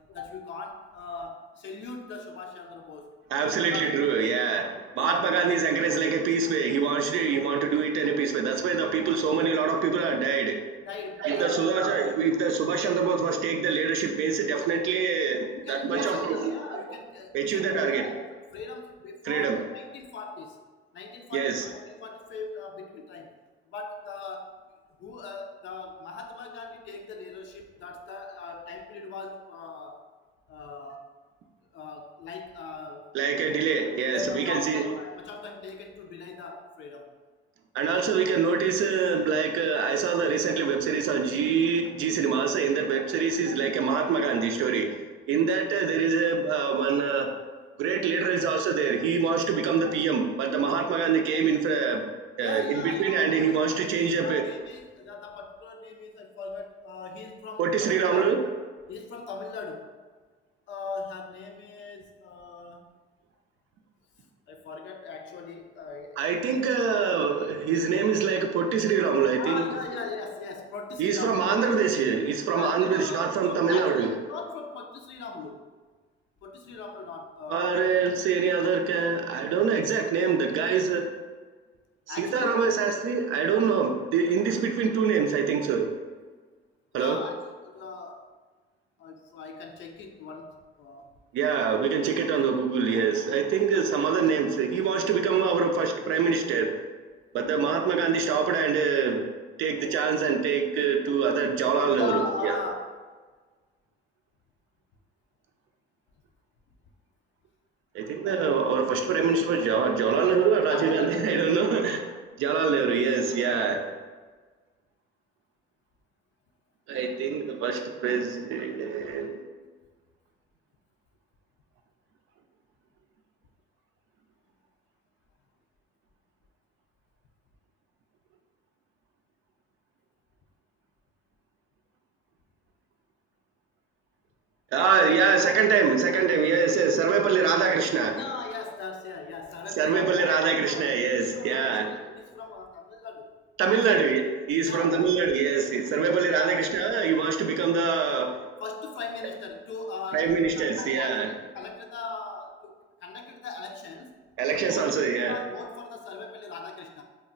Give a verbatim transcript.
that we can't uh, salute the Subhash Chandra Bose. Absolutely true. Yeah, Mahatma Gandhi is encouraged like a peace way. He wants to he want to do it in a peace way. That's why the people, so many lot of people are died. Right, If the right. Subhash, if the Subhash Chandra Bose was take the leadership base, definitely You that can much of definitely, yeah, you can uh, achieve the freedom, target. freedom before Freedom. nineteen forties, nineteen forty to Yes. nineteen forty-five uh, between time. But the who uh, the Mahatma Gandhi take the leadership. That's the uh, time period was uh, uh, uh, like uh, Like a delay. Yes, we much can of see. time, much of time taken to deny the freedom. And also we can notice uh, like uh, I saw the recently web series on G G Cinemas. In that web series is like a Mahatma Gandhi story. In that uh, there is a uh, one uh, great leader is also there. He wants to become the P M, but the Mahatma Gandhi came in fr- uh, Yeah, in yeah, between and he wants to change the the name is the, the particular name is I forgot. Uh, he's from Potti Sri Tamil Nadu. Ramulu. He's from Tamil Nadu. Uh, her name is uh, I forgot actually. Uh, I think uh, his name is like Potti Sri Ramulu. I ah, think yeah, yeah, yes, yes. Potti Sri he's from Ramulu. Andhra Pradesh. Here. He's from Ah, Andhra Pradesh, not from Tamil Nadu. actually, not from Potti Sri Ramulu. Potti Sri Ramulu, not. Uh, Or else any other, ca- I don't know exact name. The guy is uh, Sita actually, Rama Sastri. I don't know. The, in this between two names, I think so. yeah, Hello? actually, uh, if I can check it once. Uh, Yeah, we can check it on the Google. Yes, I think uh, some other names. He wants to become our first prime minister, but the Mahatma Gandhi stopped and uh, take the chance and take uh, to other Jawaharlal yeah, Nehru. Yeah, uh, I think the, our first prime minister was Jaw- Jawaharlal Nehru or Rajiv Gandhi. I don't know. Jawaharlal Nehru. Yes, yeah. I think the first president. Ah, yeah, second time, second time. Yes, yes. Sarvepalli Radhakrishna. yeah, yes, that's yeah, yeah. Sarvepalli Sarvepalli Radhakrishna. Radhakrishna. Yes, He is yeah. he is from uh, Tamil Nadu. Tamil Nadu. He is from Yeah, Tamil Nadu. Yes, Sarvepalli Radhakrishna. He wants to become the first prime minister to uh, prime minister. Yeah, Actually collected the to conducted the elections. elections also. Everyone was Yeah, vote for the Sarvepalli Radhakrishna.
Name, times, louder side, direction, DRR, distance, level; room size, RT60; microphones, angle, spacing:
voice 1, 0.0-3.1 3.5-4.0 5.0-5.3 10.9-11.7 15.5-20.6 20.9-23.4 23.7-24.6 25.0-30.1 30.5-31.1 31.7-33.1 34.1-37.1 37.9-38.3 52.4-53.8 54.2-58.4 58.9-60.0 60.7-62.9 64.5-66.2 69.4-71.5 72.5-75.6 76.4-77.9 82.1-82.6 86.9-88.3 89.0-91.1 101.8-103.0 110.6-111.5 113.4-113.7 138.1-143.3 143.7-144.0 144.6-145.1 146.3-146.6 148.6-152.7 153.0-154.2 154.5-157.0, left 4 dB, 70° left, 3 dB, 0.5 m, -39 dB
voice 2, 3.3-10.6 11.2-16.8 17.3-18.1 19.2-19.6 21.3-21.7 33.1-34.8 37.7-44.9 45.3-47.3 47.8-52.0 52.4-54.4 57.6-58.4 66.2-69.7 71.0-74.1 77.5-81.1 82.1-85.9 86.9-87.2 91.3-96.8 97.3-99.2 99.6-102.5 107.9-113.8 116.9-119.4 134.7-138.1 139.8-141.9 143.6-144.2 144.5-148.4 150.1-151.3 154.4-155.3, right 6 dB, 85° right, 4 dB, 0.4 m, -25 dB
2.3 x 2.1 x 3.7 m, 1.4 s
cardioid pair, 90°, 20 cm